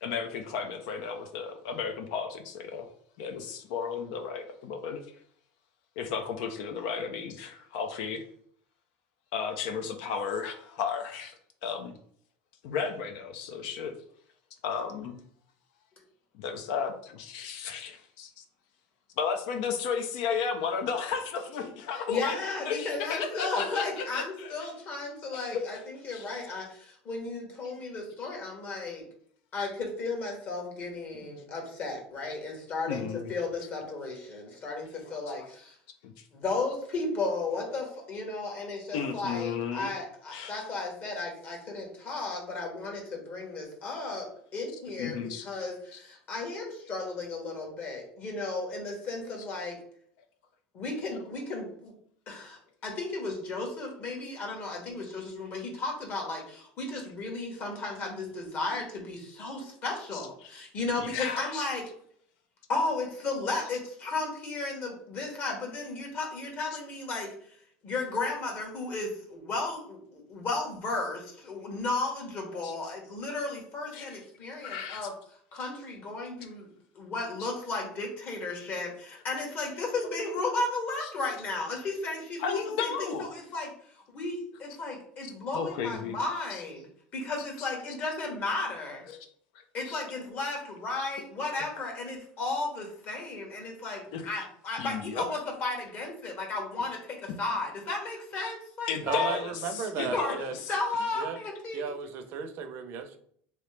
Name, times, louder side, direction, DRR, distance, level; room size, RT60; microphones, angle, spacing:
voice 1, 0.0-2.9 3.2-5.0 6.0-8.2 9.3-12.0 12.6-13.9 14.6-15.2 16.3-18.4 19.2-24.5 25.3-25.6 26.1-26.4 31.2-31.4 32.9-33.3 35.1-35.2 36.0-36.2 38.9-39.9 40.3-40.5 45.0-45.5 60.1-60.5 61.0-61.6 72.6-72.7 73.9-74.2 74.6-75.1 77.4-77.5 81.0-81.1 82.4-83.3 85.5-86.2 86.5-86.6 87.6-87.7 89.1-89.2 89.9-90.0 94.1-94.5 94.8-95.2 98.4-98.5 98.9-100.5, left 6 dB, 75° left, 7 dB, 0.6 m, -34 dB
voice 2, 21.9-29.0 29.5-35.7 36.3-44.3 44.5-49.8 50.7-51.9 52.3-61.9 62.7-67.3 67.8-75.1 75.5-76.7 76.9-83.7 84.1-86.8 87.1-89.0 89.7-99.4 99.9-100.3 100.7-101.9, left 3 dB, 45° left, 0 dB, 1.4 m, -34 dB
voice 3, 99.1-100.6 101.2-101.4 101.7-103.2, right 6 dB, 55° right, 8 dB, 0.6 m, -35 dB
3.1 x 2.8 x 3.3 m, 0.62 s
supercardioid pair, 115°, 5 cm